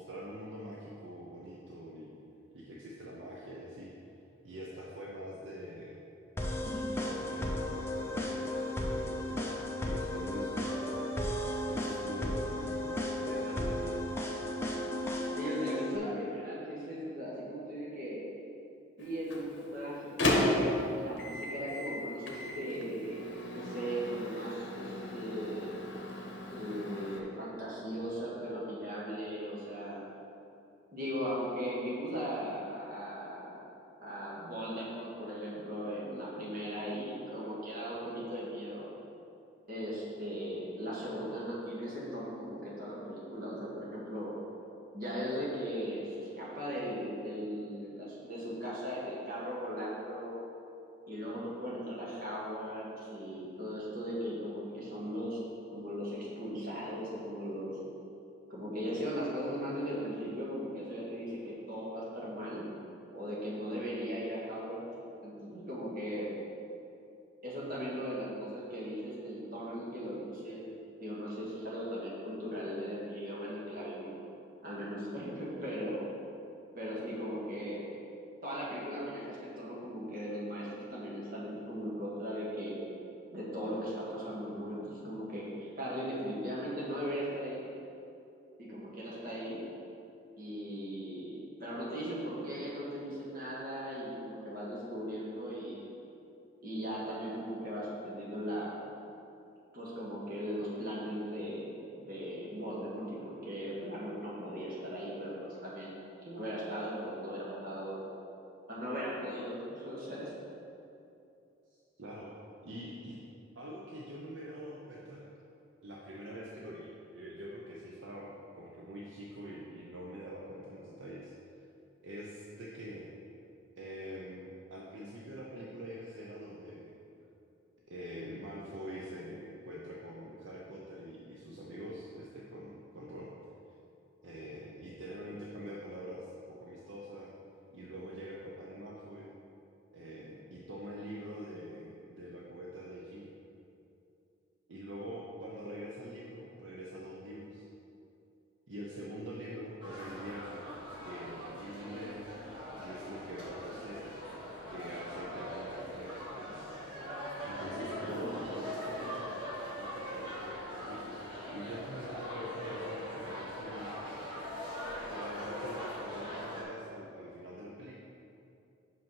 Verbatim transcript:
mostrar un mundo mágico, bonito y, y que existe la magia y así. Y esta fue más de... Y es un más, se queda como con esos de ser más fantasiosa, pero amigable, o sea, digo, aunque vimos a, a, a Voldemort, por ejemplo, en la primera y como que da un poquito de miedo, este, la segunda mantiene ese tono como que toda la película, o sea, por ejemplo, ya desde que se escapa del, del, de su casa en el carro volando y luego no puede entrar a Hogwarts y todo esto de que como que son los como los expulsados o como los como que ya hicieron las cosas mal desde el principio, como que eso ya te dice que todo va a estar mal o de que no debería ir a Hogwarts. Entonces como que eso también lo de las cosas que dices, el tono en el que lo dice, digo, no sé si es algo también cultural del idioma en el que la vimos, al menos, pero, pero sí, como que toda la película maneja este tono como que de los maestros también están como en contra de que, de todo lo que está pasando, ¿no? Entonces como que Harry definitivamente no debería estar ahí y como quiera está ahí y, pero no te dicen por qué, no te dicen nada y como que vas descubriendo y, y ya también como que vas entendiendo la, pues como que los planes de, de Voldemort y por qué Harry no podía estar ahí, pero pues también si no hubiera estado, pues no hubiera matado, o no hubiera podido, o sea, Claro. Y, y algo que yo no me había dado cuenta la primera vez que lo vi, eh, yo creo que sí estaba como que muy chico y, y no me daba cuenta en los detalles, es de que em, al principio de la película hay una escena donde eh, Malfoy se encuentra con Harry Potter y, y sus amigos, este, con, con Ron, eh, y tienen un intercambio de palabras poco amistosa, y luego llega el papá de Malfoy eh, y toma el libro de, de la cubeta de Ginny. Y luego, cuando regresa el libro, regresa dos libros. Y el segundo libro es un viaje que Ginny lee y es lo que va a hacer que hace que entonces todo lo que y ya comenzó a al final de la película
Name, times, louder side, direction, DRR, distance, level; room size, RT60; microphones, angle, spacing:
voice 1, 0.0-2.1 2.5-3.9 4.4-6.0 6.3-6.5 7.1-9.5 9.8-11.0 11.6-14.1 111.7-112.3 112.6-113.2 113.6-115.3 115.8-121.3 122.0-123.1 123.8-126.9 127.9-133.3 134.2-136.3 136.6-137.3 137.7-139.3 139.9-143.3 144.7-147.7 148.7-150.7 151.0-152.3 152.8-154.2 154.7-156.7 157.4-161.2 161.5-164.2 165.1-168.0, equal, 70° right, -4 dB, 0.7 m, -45 dB
sound 1, 6.4-16.0, left 1 dB, 10° left, 0.4 m, -34 dB
voice 2, 15.3-18.2 19.0-23.2 23.5-25.8 26.5-30.0 30.9-33.5 34.0-38.9 39.7-44.4 44.9-50.4 51.1-55.4 55.7-57.8 58.5-62.6 63.1-64.8 65.2-66.3 67.4-70.7 71.0-74.1 74.6-76.1 76.7-77.8 78.4-82.8 83.3-87.7 88.6-89.6 90.4-95.8 96.6-98.9 99.7-101.7 102.0-108.0 108.7-110.3 157.8-158.6 158.9-159.1, equal, 45° right, -6 dB, 1.7 m, -38 dB
Microwave oven, 19.0-27.2, left 1 dB, 60° left, 0.9 m, -35 dB
sound 2, 149.8-166.6, equal, 25° right, 1.3 m, -42 dB
5.8 x 5.3 x 5.5 m, 2.7 s
head